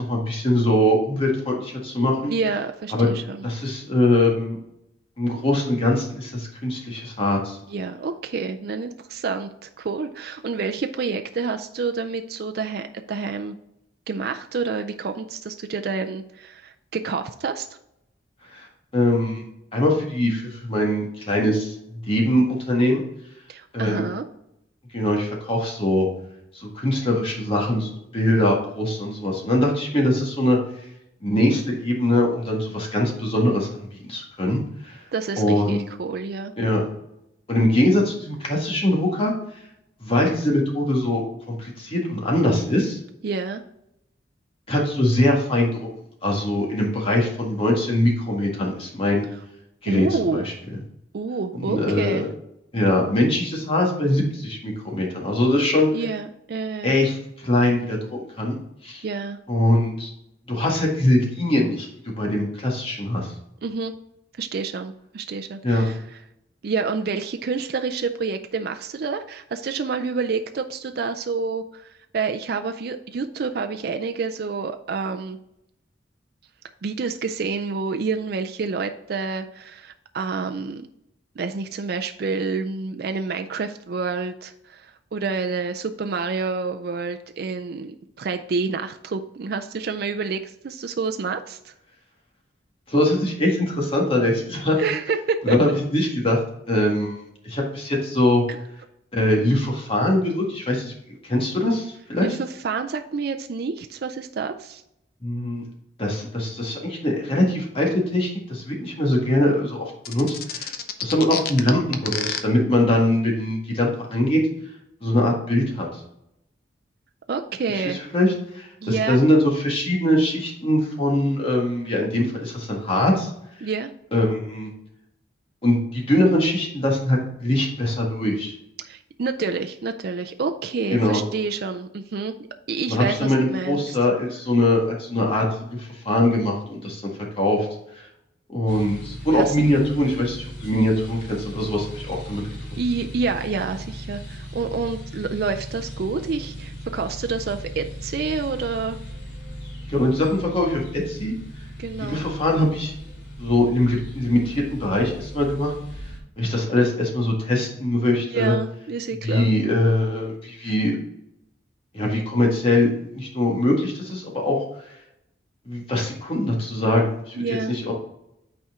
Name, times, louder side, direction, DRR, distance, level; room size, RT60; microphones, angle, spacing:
voice 1, 0.0-2.3 2.9-3.1 3.4-4.6 5.2-7.6 18.5-18.7 18.9-19.4 19.7-23.0 23.7-24.0 24.9-26.1 26.5-30.6 31.2-35.0 35.4-35.8 36.6-36.8 37.5-39.3 40.0-43.0 44.7-45.9 46.2-49.2 49.8-50.1 50.3-50.4 51.6-52.3 52.7-55.9 56.8-58.6 58.8-59.0 59.5-60.1 60.5-61.9 62.2-63.3 65.6-65.9 92.9-94.8 95.4-96.4 96.7-97.2 97.4-98.4 99.1-100.9 101.2-102.3 105.2-105.6 106.0-110.7 111.0-114.4 115.0-115.9 118.1-123.3 124.1-124.7 125.6-128.5 130.9-131.2 132.9-137.0 137.4-137.7 138.5-142.4 149.9-151.3 152.0-152.9 153.4-155.7 156.4-158.5 159.2-161.0 161.9-164.6 165.7-167.4 167.7-167.9, left 1 dB, 30° left, -1 dB, 1.7 m, -22 dB
voice 2, 2.3-3.5 7.7-13.5 14.1-17.7 23.5-24.2 35.1-36.5 43.2-43.6 49.9-50.5 51.1-52.2 55.9-56.9 59.0-59.4 63.6-63.9 64.4-66.0 66.6-75.4 76.8-80.9 81.4-91.7 94.8-95.6 98.5-98.6 102.2-104.8 117.3-118.0 118.8-119.2 123.6-123.9 128.8-132.3 132.7-134.0 139.3-139.5 142.8-149.0 151.8-152.2 158.3-159.5 160.6-160.7 167.3-167.7, right 4 dB, 55° right, 6 dB, 0.4 m, -28 dB
sound 1, 110.1-112.4, left 7 dB, 55° left, 0.7 m, -28 dB
sound 2, 138.7-156.2, equal, 70° left, 2.5 m, -37 dB
8.5 x 4.3 x 3.6 m, 0.79 s
head